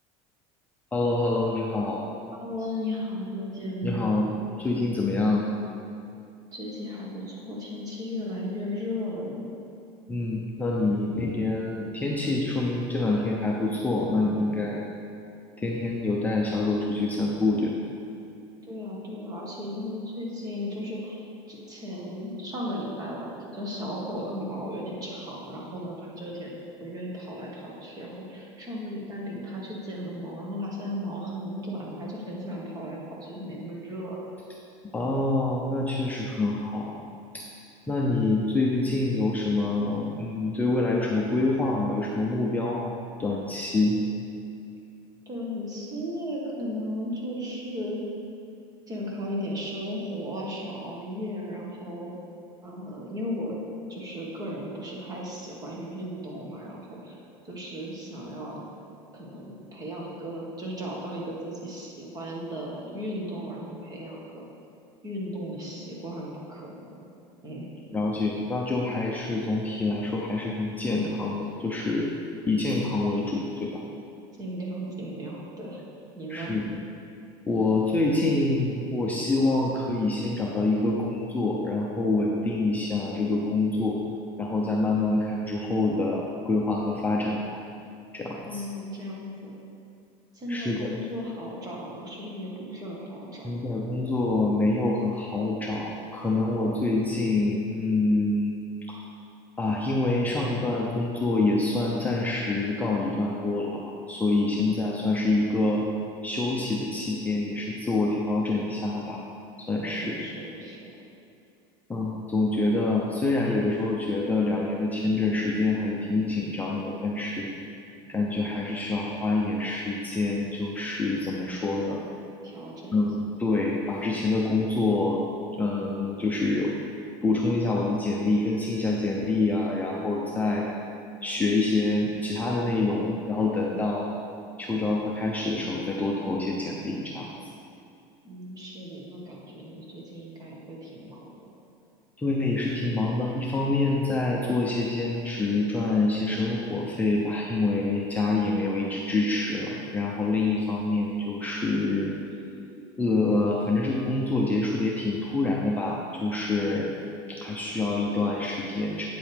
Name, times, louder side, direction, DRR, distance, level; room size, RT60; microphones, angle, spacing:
voice 1, 0.9-2.0 3.8-4.3 4.6-5.5 10.1-14.8 15.6-17.7 34.9-36.9 37.3-37.5 37.9-44.0 67.9-72.1 72.5-73.8 76.3-76.8 77.5-84.0 84.4-87.6 88.1-88.6 90.5-90.8 93.4-98.5 98.9-99.0 99.6-105.8 106.2-109.2 109.6-110.2 111.9-117.5 118.1-122.0 122.9-125.2 125.5-126.7 127.2-130.7 131.2-134.1 134.6-137.3 142.2-152.1 153.0-156.9 157.3-159.1, left 2 dB, 10° left, -3 dB, 0.7 m, -26 dB
voice 2, 2.4-4.5 6.5-9.5 18.6-21.2 21.5-26.5 26.8-34.3 45.3-48.0 48.9-52.1 52.6-53.6 53.9-58.6 59.1-64.5 65.0-66.9 67.4-67.7 74.4-75.8 76.2-76.6 88.5-89.5 90.3-93.5 104.4-104.8 109.9-110.9 118.0-118.1 122.4-123.0 138.2-141.4, equal, 25° right, -3 dB, 1.8 m, -35 dB
8.9 x 7.7 x 3.6 m, 2.5 s
supercardioid pair, 130°, 14 cm